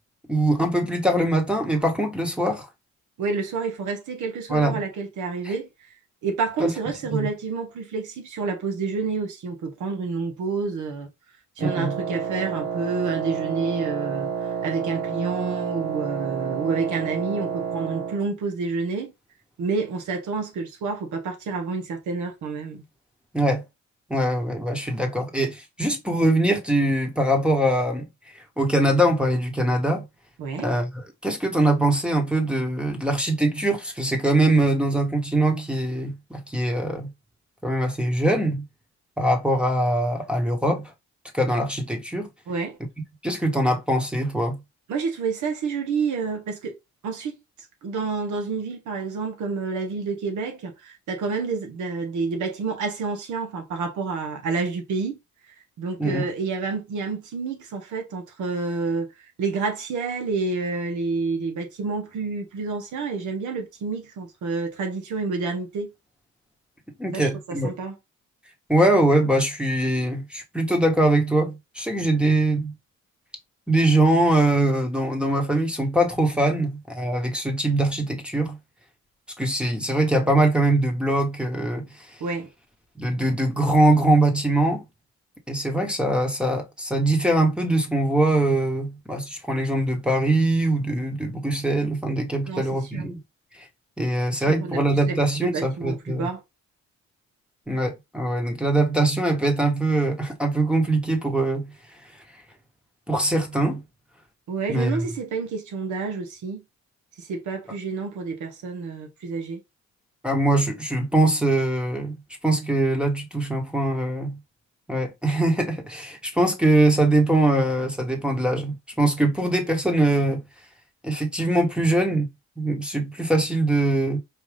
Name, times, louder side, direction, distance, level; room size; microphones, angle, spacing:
voice 1, 0.3-2.7 4.5-4.8 5.4-5.5 6.6-6.7 7.1-7.3 11.6-12.0 23.3-23.6 24.1-28.1 28.3-30.0 30.6-37.1 37.6-38.6 39.2-40.9 41.3-42.3 43.2-44.6 56.0-56.3 67.0-67.7 68.7-72.7 73.7-78.6 79.4-82.2 83.0-84.8 85.5-93.2 93.5-93.7 94.0-96.3 97.7-101.7 103.1-103.8 104.7-105.0 110.2-112.1 112.4-114.4 114.9-120.4 121.0-122.3 122.6-124.2, right 1 dB, 5° right, 1.2 m, -22 dB
voice 2, 3.2-5.7 6.2-11.1 11.6-19.1 19.6-22.8 30.4-30.7 42.5-42.8 44.9-46.7 47.0-47.4 47.8-55.2 55.5-65.9 67.1-68.0 82.2-82.5 92.5-92.7 92.9-93.1 94.6-96.4 104.5-106.6 107.2-109.6, right 4 dB, 75° right, 1.5 m, -29 dB
Wind instrument woodwind instrument, 11.6-18.2, right 7 dB, 60° right, 0.9 m, -29 dB
4.9 x 2.6 x 3.4 m
cardioid pair, 90°, 30 cm